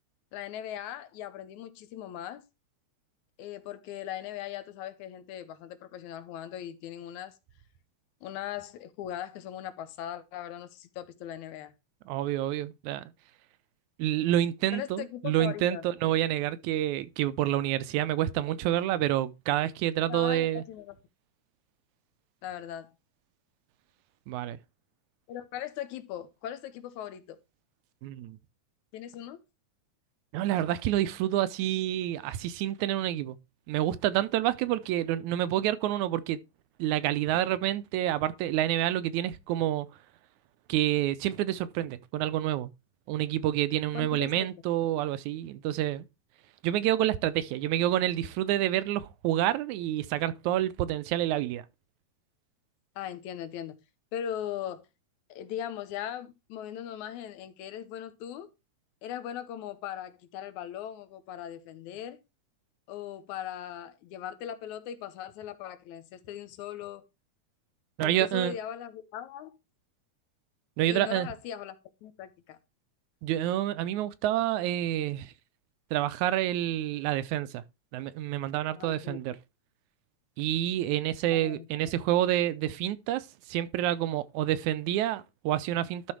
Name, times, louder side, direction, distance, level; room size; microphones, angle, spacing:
voice 1, 0.3-2.4 3.4-7.4 8.2-11.7 14.7-15.9 20.1-21.0 22.4-22.9 25.3-27.4 28.9-29.4 43.9-44.5 53.0-53.8 54.1-54.9 55.3-58.5 59.0-62.2 62.9-67.1 68.0-69.6 70.9-71.8 72.0-72.6 78.7-79.2 81.3-81.7, left 10 dB, 85° left, 2.3 m, -39 dB
voice 2, 12.1-13.0 14.0-20.6 24.3-24.6 28.0-28.4 30.3-33.4 33.7-36.4 36.8-39.9 40.7-42.7 43.1-46.0 46.6-51.6 68.0-68.5 70.8-71.3 73.2-75.3 75.9-77.6 77.9-79.4 80.4-86.1, right 13 dB, 90° right, 2.1 m, -28 dB
12.0 x 4.3 x 4.7 m
omnidirectional pair, 3.3 m